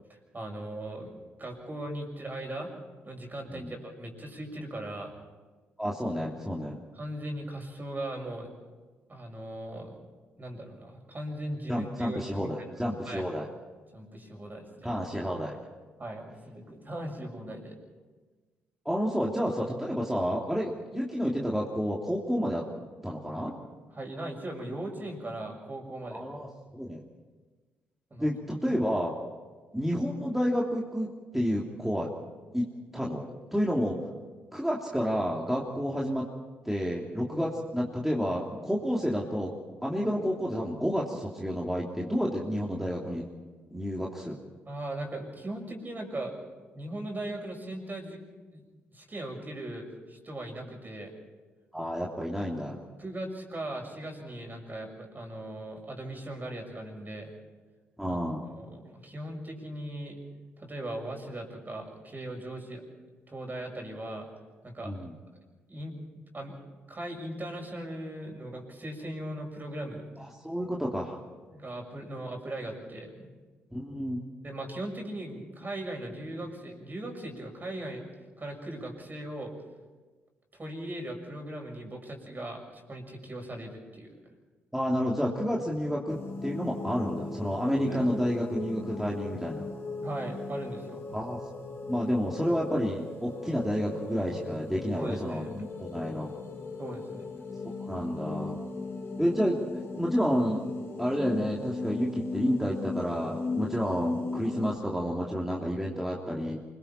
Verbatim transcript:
あの、学校に行ってる間の時間帯ってやっぱめっちゃ空いてるから、あ、そうね、そうね。完全に滑走がもう、あの、なんだろうな、完全自ジャンプ、ジャンプ由自由し放題。みたいな。ジャンプしはいはい。放題。ジャンプし放題ですね。ターンし放題。はい。すべてターンし放題で。あのさ、じゃあさ、例えばさ、あれ、ユキの行ってた学校は高校まであったのかな？はい。な、一応もう幼稚園から高校まで、ああ、すごいね。で、あの、例えば、日本の大学行くっていう子は行ったの？というのも、くがつから学校始まって、ろくがつ、な、例えば高校生だと、アメリカの高校って多分ごがつ卒業の場合って、どうやって日本の大学に入学する？ああ、なんか基本的になんか、日本の大学のセンターじ試験を受ける人はいなくて、ああー、やっぱいないんだ。くがつかしがつになんかやっぱ、あのーアドミッションがあるやつがあるんで、ああのー基本的に、例えば早稲田とか慶応、上智、東大あたりは、なんか、うん。イン、あ、海インターナショナルの学生専用のプログラムあ、そういうことか。がアプ、のアプライがあって、うん。で、まあ基本的に海外の留学生、留学生っていうか海外から来る学生を取り入れるプログラムに僕たちがそこに適用されるっていう。ああ、なるほど。じゃあくがつ入学っていうのもあるんだ。そのアメリカの大学入学タイミングみたいな。はい、あるんですよ。ああ、そうまあでもそれはやっぱり大きな大学ぐらいしかできないよね、そうですね。その都内の。そうですね。そうなんだ。え、じゃあ、もちろん、あれだよね。確かユキってインター行ったから、もちろんクリスマスとかももちろんなんかイベントがあったり、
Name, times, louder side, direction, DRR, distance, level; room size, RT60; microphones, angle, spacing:
voice 1, 0.3-2.7 3.0-5.1 7.0-8.5 9.1-10.0 10.4-12.5 13.1-13.2 13.9-14.9 16.0-17.8 23.5-23.6 23.9-26.2 28.1-28.3 44.7-46.3 46.7-48.2 48.5-48.6 48.9-51.1 53.0-57.3 58.1-58.2 58.4-60.2 60.6-62.8 63.3-64.3 64.6-64.9 65.7-66.6 66.9-70.1 71.5-73.3 74.4-78.0 78.4-79.5 80.5-84.1 87.9-88.1 90.0-91.2 94.9-95.5 96.8-97.3, right 1 dB, 30° right, 2 dB, 6.5 m, -39 dB
voice 2, 5.8-6.8 11.7-13.5 14.8-15.6 18.8-22.6 23.0-23.6 26.1-26.5 26.7-27.0 28.2-29.1 29.7-32.1 32.5-32.7 32.9-34.1 34.5-36.3 36.6-39.5 39.8-43.3 43.7-44.4 51.7-52.8 58.0-58.4 64.8-65.1 70.2-71.2 73.7-74.2 84.7-89.7 91.1-91.4 91.9-96.3 97.9-98.6 99.2-100.6 101.0-106.6, equal, 5° right, -3 dB, 3.2 m, -30 dB
sound 1, 86.1-104.8, left 3 dB, 40° left, 3.3 m, -38 dB
27.5 x 21.5 x 4.5 m, 1.3 s
hypercardioid pair, 45°, 6 cm